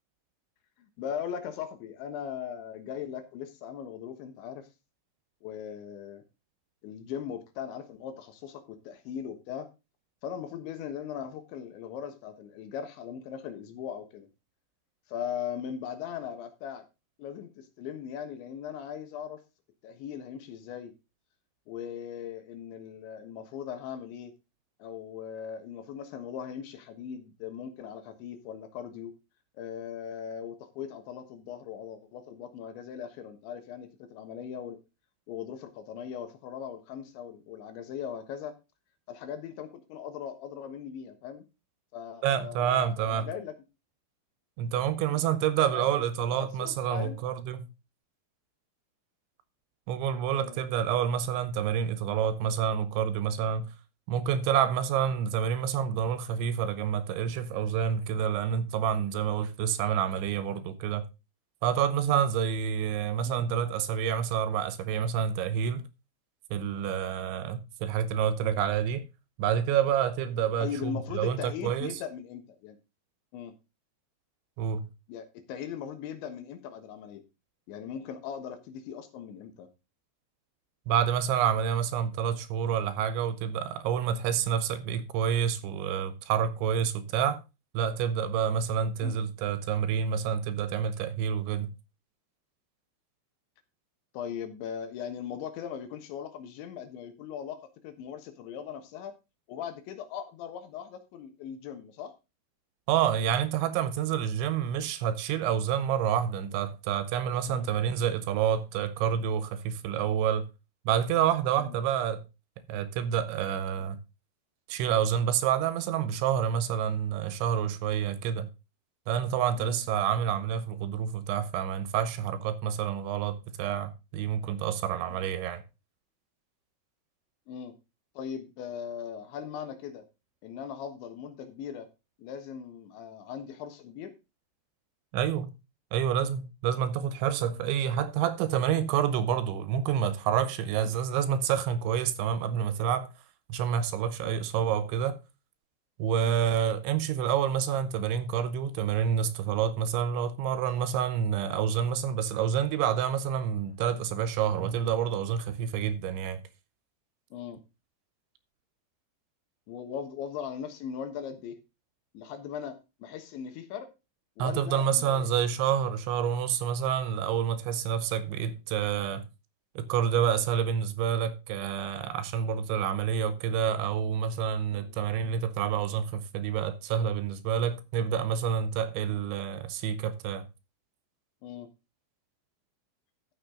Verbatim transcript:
بقول لك يا صاحبي، انا جاي لك ولسه عامل غضروف انت عارف، والجيم وبتاع، انا عارف ان هو تخصصك والتاهيل وبتاع. فانا المفروض باذن الله ان انا هفك ال- الغرز بتاعت الجرح على ممكن اخر اسبوع او كده. فمن بعدها انا بقى بتاعك لازم تستلمني يعني، لان انا عايز اعرف التاهيل هيمشي ازاي، وان ال- المفروض انا هعمل ايه، او آه، المفروض مثلا الموضوع هيمشي حديد ممكن على خفيف ولا كارديو، آه، وتقويه عضلات الظهر وعضلات البطن وهكذا الى اخره. انت عارف يعني فكره العمليه وال- والغضروف القطنيه والفقره الرابعه والخامسه وال- والعجزيه وهكذا. الحاجات دي انت ممكن تكون ادرى ادرى مني بيها، فاهم؟ لا، تمام فانا جاي تمام. لك. انت ممكن مثلا تبدأ بالأول إطالات تخصص مثلا فاهم. وكارديو. ممكن بقول لك مم. تبدأ الأول مثلا تمارين إطالات مثلا وكارديو مثلا. ممكن تلعب مثلا تمارين مثلا بدمبل خفيفة لكن ما تقلش في أوزان كده، لأن انت طبعا زي ما قلت لسه عامل عملية برضو كده. فهتقعد مثلا زي مثلا تلات أسابيع مثلا أربع أسابيع مثلا تأهيل في ال- في الحاجات اللي أنا قلت لك عليها دي. بعد كده بقى تبدأ بقى طيب تشوف المفروض لو انت التأهيل بيبدأ كويس. من امتى يعني؟ مم. قول. يعني التأهيل المفروض بيبدأ من امتى بعد العملية؟ يعني ممكن اقدر ابتدي فيه اصلا من امتى؟ بعد مثلا العملية مثلا بثلاث شهور ولا حاجة، وتبدأ أول ما تحس نفسك بقيت كويس وبتتحرك كويس وبتاع، لا تبدأ بقى مثلا مم. تنزل ت- تمرين مثلا تبدأ تعمل تأهيل وكده. طيب آه، يعني الموضوع كده ما بيكونش له علاقة بالجيم قد ما بيكون له علاقة بفكرة ممارسة الرياضة نفسها، وبعد كده اقدر واحدة واحدة ادخل الجيم، صح؟ اه يعني انت حتى لما تنزل الجيم مش هتشيل أوزان مرة واحدة، انت هت- هتعمل مثلا مم. تمارين زي إطالات كارديو خفيف في الأول. بعد كده واحدة واحدة مم. بقى آه، تبدأ آه، تشيل أوزان، بس بعدها مثلا بشهر مثلا شهر وشوية كده. لأن طبعا أنت مم. لسه عامل عملية في الغضروف بتاع، فما ينفعش حركات مثلا غلط بتاع دي ممكن تأثر على مم. العملية يعني. مم. طيب آه، هل معنى كده ان انا هفضل مدة كبيرة لازم آه، عندي حرص كبير؟ أيوه. أيوه لازم لازم تاخد حرصك في أي، حتى حتى تمارين الكارديو برضه ممكن ما تتحركش يعني، لازم لازم تسخن كويس تمام قبل ما تلعب عشان ما يحصلكش أي إصابة أو كده. مم. وامشي في الأول مثلا تمارين كارديو تمارين استطالات مثلا، لو اتمرن مثلا أوزان مثلا، بس الأوزان دي بعدها مثلا تلات أسابيع شهر، وتبدأ برضه أوزان خفيفة جدا يعني. مم. وأفضل وأفضل على نفسي من والده لقد ايه لحد ما انا ما احس ان في فرق، هتفضل ولا مثلا م... زي شهر شهر ونص مثلا أول ما تحس نفسك بقيت آه، الكارديو ده بقى سهل بالنسبة لك آه، عشان برضه العملية وكده، أو مثلا التمارين اللي أنت بتلعبها أوزان خفيفة دي بقت سهلة بالنسبة لك، نبدأ مثلا تقل آه، سيكا بتاع. مم.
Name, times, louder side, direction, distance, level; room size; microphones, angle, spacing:
voice 1, 0.8-4.7 5.4-6.2 6.8-9.7 10.2-14.3 15.1-16.9 17.2-19.4 19.8-20.9 21.7-24.3 24.8-29.1 29.6-34.8 35.3-38.5 39.1-41.4 41.9-43.6 45.1-45.2 45.6-46.0 46.6-47.2 50.4-50.6 63.2-63.5 68.4-68.6 70.6-72.8 73.3-73.5 75.1-77.2 77.7-79.7 89.0-89.2 94.1-99.1 99.5-102.1 107.5-107.7 111.6-111.8 113.8-113.9 119.6-119.8 125.1-125.2 127.5-127.8 128.2-130.1 130.4-131.9 132.2-134.1 140.8-140.9 144.2-144.4 146.2-146.4 157.3-157.6 159.7-161.6 162.1-163.9 164.4-165.4 174.7-175.0 178.8-178.9 181.4-181.7, left 8 dB, 80° left, 3.6 m, -39 dB
voice 2, 42.2-43.3 44.6-47.7 49.9-53.7 54.1-61.1 61.6-65.8 66.5-69.1 69.4-72.0 74.6-74.9 80.9-87.4 87.7-91.7 102.9-110.5 110.9-112.2 112.7-114.0 114.7-118.5 119.1-125.6 135.1-135.5 135.9-143.1 143.5-145.2 146.0-156.4 164.4-169.3 169.8-180.5, right 8 dB, 80° right, 3.2 m, -28 dB
13.5 x 6.6 x 3.8 m
omnidirectional pair, 5.4 m